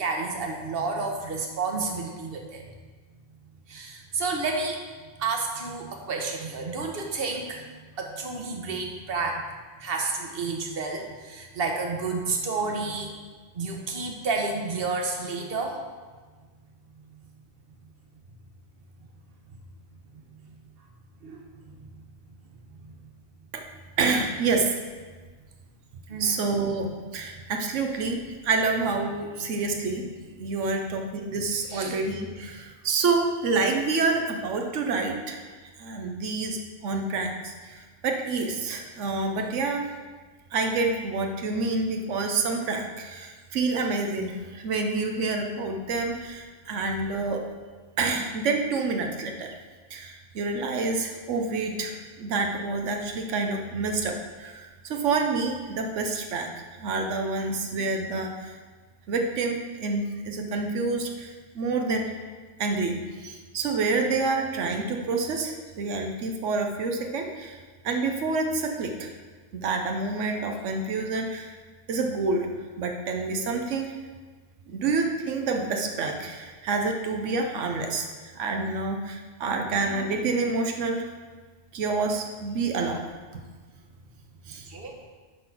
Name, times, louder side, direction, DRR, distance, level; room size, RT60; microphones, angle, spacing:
voice 1, 0.0-2.6 3.7-4.8 5.2-9.4 9.8-13.1 13.5-15.8 20.1-20.5 21.2-21.8 22.8-22.9 26.1-26.4 30.6-30.7 31.7-31.9 84.7-84.9, right 4 dB, 55° right, 1 dB, 1.3 m, -31 dB
voice 2, 24.0-24.8 26.2-30.1 30.3-35.5 35.8-39.9 40.5-47.4 48.0-49.5 49.9-56.5 56.8-58.6 59.1-62.1 62.6-67.6 67.8-69.1 69.5-71.5 71.9-72.5 72.8-73.9 74.7-81.1 81.7-83.0 83.3-83.4 84.5-84.7, right 3 dB, 90° right, 3 dB, 1.1 m, -28 dB
10.5 x 3.9 x 5.9 m, 1.4 s
omnidirectional pair, 1.2 m